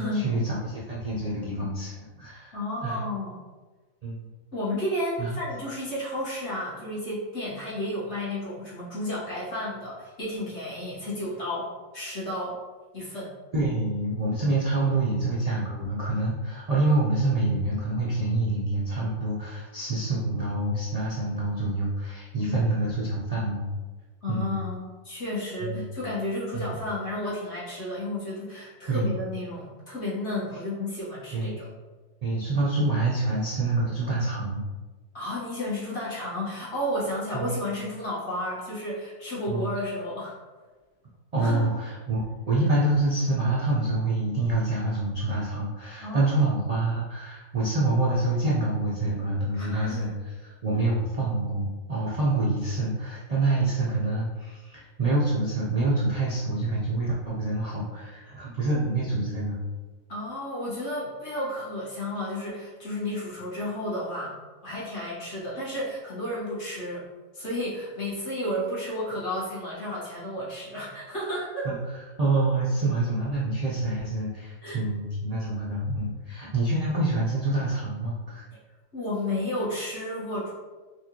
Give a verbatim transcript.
去找一些饭店这个地方吃。哎，哦，嗯我们这边啊，饭就是一些超市啊，就是一些店，它也有卖那种什么猪脚盖饭的，也挺便宜，才九刀、十刀一份。对，我们这边差不多也这个价格，可能哦，因为我们是美元，可能会便宜一点点，差不多十四五刀、十二三刀左右一份那个猪脚饭嘛。嗯嗯，确实，嗯就感觉这个猪脚饭，反正我挺爱吃的，因为我觉得特别对的那种特别嫩，我就很喜欢吃这对个。对，说到猪，我还喜欢吃那个猪大肠。啊、你喜欢吃猪大肠？哦，我想起来，我喜欢吃猪脑花儿，就是吃火锅的哦时候。哦，我我一般都是吃麻辣烫的时候会一定要加那种猪大肠，但猪脑哦，花我吃火锅的时候见到过这个东西，但是我没有放过。哦，放过一次，但那一次可能没有煮成，没有煮太熟，就感觉味道不是很好，不是很会煮这个。哦，我觉得味道可香了，就是就是你煮熟之后的话，我还挺爱吃的，但是很多人不吃，所以每次有人不吃，我可高兴了，正好全都我吃。哦，是吗？是吗？那你确实还是挺挺那什么的，嗯，你居然不喜欢吃猪大肠吗？我没有吃过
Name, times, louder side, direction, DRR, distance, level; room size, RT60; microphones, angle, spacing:
voice 1, 0.0-2.6 2.8-3.0 4.0-4.3 5.2-5.4 13.5-23.7 24.3-24.5 25.6-25.8 26.5-26.8 28.9-29.1 31.3-31.5 32.2-34.6 37.3-37.5 39.5-39.7 41.3-59.6 71.6-71.7 72.2-78.5, right 2 dB, 50° right, -6 dB, 0.4 m, -26 dB
voice 2, 2.5-3.4 4.5-12.6 12.9-13.3 22.4-22.6 24.2-31.7 35.1-40.4 41.4-41.7 46.0-46.3 49.6-50.1 60.1-64.3 64.6-67.1 67.3-71.7 74.6-74.8 78.9-80.5, left 1 dB, 50° left, -9 dB, 1.6 m, -32 dB
4.3 x 2.4 x 2.9 m, 1.3 s
omnidirectional pair, 1.4 m